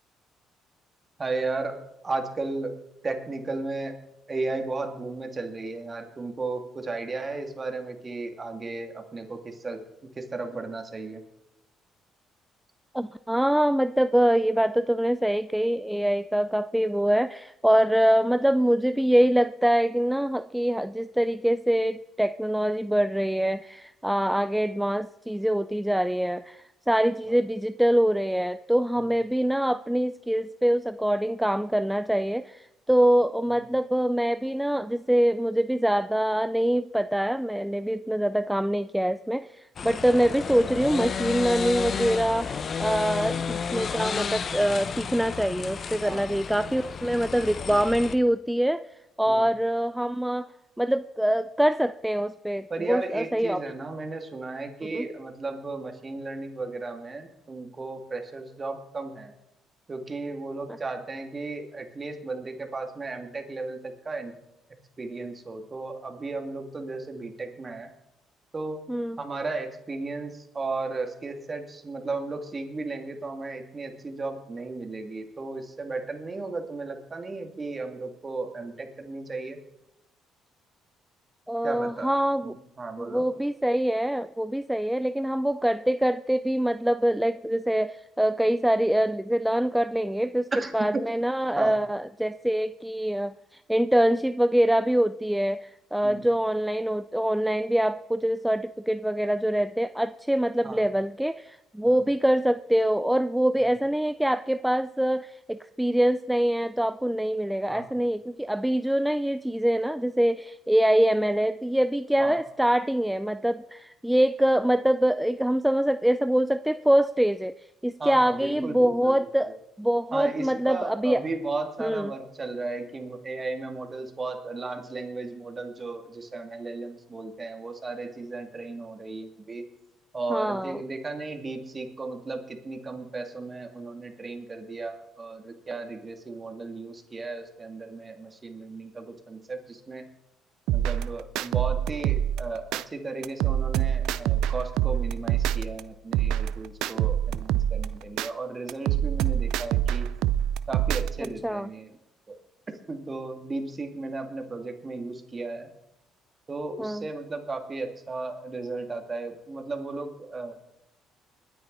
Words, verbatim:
हाय यार। आजकल टेक्निकल में एआई बहुत बूम में चल रही है यार। तुमको कुछ आइडिया है इस बारे में कि आगे अपने को किस किस तरफ बढ़ना चाहिए? हाँ मतलब अ, ये बात तो तुमने सही कही। एआई का काफी वो है। और अ, मतलब मुझे भी यही लगता है कि ना कि जिस तरीके से टेक्नोलॉजी बढ़ रही है, आ, आगे एडवांस चीजें होती जा रही है, सारी चीजें डिजिटल हो रही है, तो हमें भी ना अपनी स्किल्स पे उस अकॉर्डिंग काम करना चाहिए। तो मतलब अ, मैं भी ना, जैसे मुझे भी ज्यादा नहीं पता है, मैंने भी इतना ज्यादा काम नहीं किया है इसमें, बट मैं भी सोच रही हूँ मशीन लर्निंग वगैरह अ, सीखने का, मतलब अ, सीखना चाहिए, उस पे करना चाहिए। काफी उसमें मतलब रिक्वायरमेंट भी होती है। हम्म। और अ, हम अ, मतलब अ, कर सकते हैं उस पे, पर वो यार स- एक सही चीज है ऑप्शन। ना, मैंने सुना है कि मतलब मशीन लर्निंग वगैरह में तुमको फ्रेशर्स जॉब कम है, क्योंकि वो लोग चाहते हैं कि एटलीस्ट बंदे के पास में एमटेक लेवल तक का एक्सपीरियंस हो। तो अभी हम लोग तो जैसे बीटेक में है, तो हम्म। हमारा एक्सपीरियंस और स्किल सेट्स मतलब हम लोग सीख भी लेंगे तो हमें इतनी अच्छी जॉब नहीं मिलेगी। तो इससे बेटर नहीं होगा? तुम्हें लगता नहीं है कि हम लोग को एमटेक करनी चाहिए? अ, क्या बता। हाँ वो हाँ बोलो। वो भी सही है, वो भी सही है, लेकिन हम वो करते करते भी मतलब लाइक जैसे अ, कई सारी अ, जैसे लर्न कर लेंगे, फिर उसके बाद में ना हाँ। अ, जैसे कि इंटर्नशिप वगैरह भी होती है, अ, हम्म। जो ऑनलाइन होते, ऑनलाइन भी आप कुछ सर्टिफिकेट वगैरह जो रहते हैं अच्छे मतलब हाँ। लेवल के, वो हाँ। भी कर सकते हो। और वो भी ऐसा नहीं है कि आपके पास एक्सपीरियंस नहीं है तो आपको नहीं मिलेगा, ऐसा हाँ। नहीं है, क्योंकि अभी जो ना ये चीजें है ना, जैसे ए आई एम एल है, तो ये भी क्या है, हाँ। स्टार्टिंग है। मतलब ये एक मतलब एक हम समझ सकते, ऐसा बोल सकते हैं फर्स्ट स्टेज है। इसके हाँ। हाँ आगे ये बिल्कुल बिल्कुल बहुत बिल्कुल। हाँ, बहुत इसका मतलब अभी। अभी बहुत सारा हम्म। वर्क चल रहा है कि एआई में मॉडल्स, बहुत लार्ज लैंग्वेज मॉडल जो जिसे हम एलएलएम्स बोलते हैं, वो सारे चीजें ट्रेन हो रही है अभी। और दे, हाँ। देखा नहीं डीप सीक को मतलब कितनी कम पैसों में उन्होंने ट्रेन कर दिया, और क्या रिग्रेसिव मॉडल यूज किया है उसके अंदर में मशीन लर्निंग का कुछ कंसेप्ट, जिसमें मतलब बहुत ही अ, अच्छी तरीके से उन्होंने कॉस्ट को मिनिमाइज किया है अपने एआई टूल्स को एनहांस करने के लिए। और रिजल्ट्स भी मैंने देखा है कि काफ़ी अच्छे अच्छा। देते हैं ये। तो, तो डीप सीक मैंने अपने प्रोजेक्ट में यूज़ किया है, तो हाँ। उससे मतलब काफ़ी अच्छा रिजल्ट आता है। मतलब वो लोग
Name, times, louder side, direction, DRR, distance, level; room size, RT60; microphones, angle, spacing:
voice 1, 1.2-2.8 3.0-4.0 4.3-11.2 27.3-27.4 29.0-29.1 33.5-33.6 43.2-43.5 46.0-46.4 47.7-47.8 49.3-49.5 52.7-59.3 59.9-64.3 65.0-67.9 68.5-68.9 69.2-79.6 81.6-82.1 82.4-83.3 90.5-91.0 91.5-91.8 96.0-96.3 100.6-100.8 101.8-102.0 107.7-107.9 112.2-112.4 118.0-119.5 120.1-129.7 130.1-140.0 140.7-150.1 150.7-151.9 152.3-152.4 152.7-155.7 156.5-160.6, right 3 dB, 30° right, 5 dB, 2.4 m, -35 dB
voice 2, 12.9-48.9 49.2-50.5 50.8-53.6 54.9-55.1 60.7-60.8 68.9-69.2 81.5-82.5 83.0-93.3 93.7-117.6 117.8-121.2 121.8-122.1 130.3-130.8 151.4-151.7 156.8-157.0, right 1 dB, 5° right, 13 dB, 0.4 m, -24 dB
sound 1, 39.8-48.2, left 6 dB, 50° left, 0.8 m, -32 dB
sound 2, 140.7-142.8 143.2-145.8 146.1-148.3 148.7-151.3, right 11 dB, 80° right, 0.5 m, -26 dB
21.0 x 9.5 x 4.1 m, 0.89 s
supercardioid pair, 70°, 0 cm